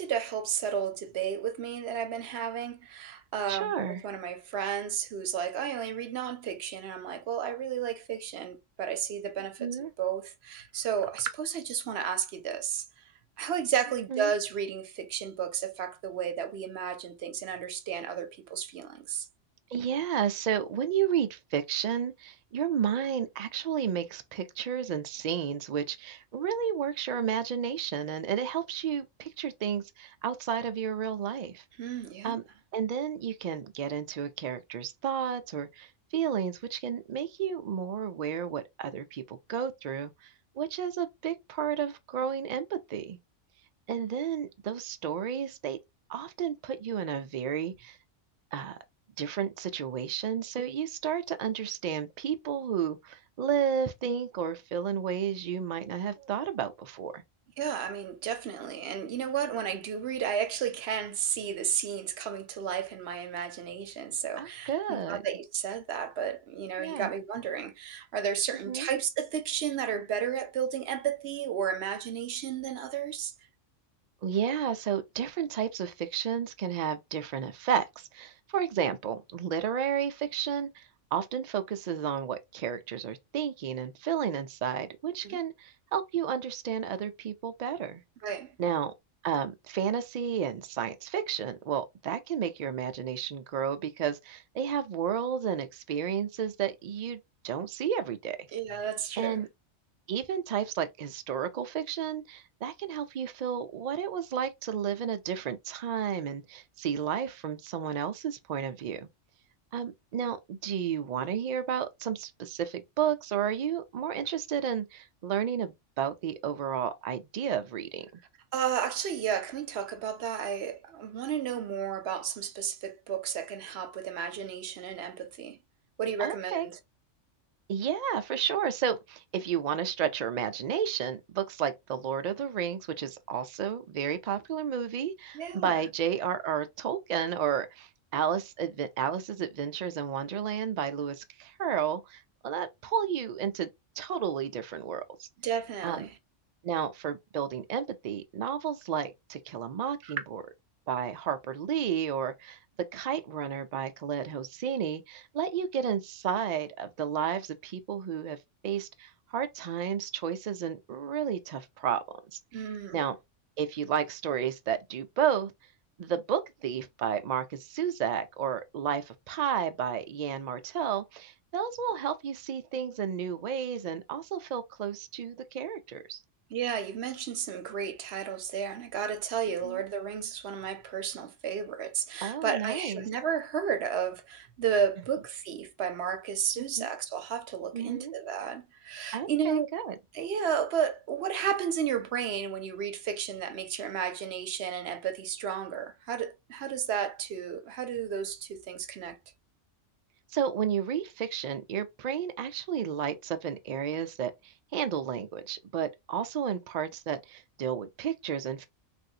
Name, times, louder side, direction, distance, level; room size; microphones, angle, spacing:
voice 1, 0.0-3.7 4.0-12.8 13.4-19.3 31.8-32.4 57.6-73.3 85.2-85.4 88.2-88.6 98.5-99.4 118.5-125.6 126.0-126.8 135.3-135.8 145.4-146.1 150.0-150.1 162.5-163.0 176.5-189.7 190.1-199.2, right 8 dB, 65° right, 0.8 m, -32 dB
voice 2, 3.5-4.0 9.6-9.9 14.1-14.3 19.7-31.6 32.2-32.4 32.7-43.2 43.9-45.8 46.1-48.0 48.5-48.8 49.2-57.2 64.4-65.2 66.8-67.1 68.7-68.9 74.2-88.0 88.6-88.9 89.2-98.4 99.2-99.5 100.1-109.1 109.7-118.1 126.2-126.7 127.7-143.7 144.0-145.3 145.8-146.0 146.6-150.4 150.9-152.6 152.9-158.4 158.6-162.7 162.9-163.2 163.6-165.5 166.0-176.2 179.6-179.8 182.2-183.0 186.6-186.9 187.7-188.1 189.1-189.9 200.3-208.6, right 9 dB, 85° right, 0.3 m, -32 dB
3.4 x 2.4 x 2.7 m
omnidirectional pair, 1.3 m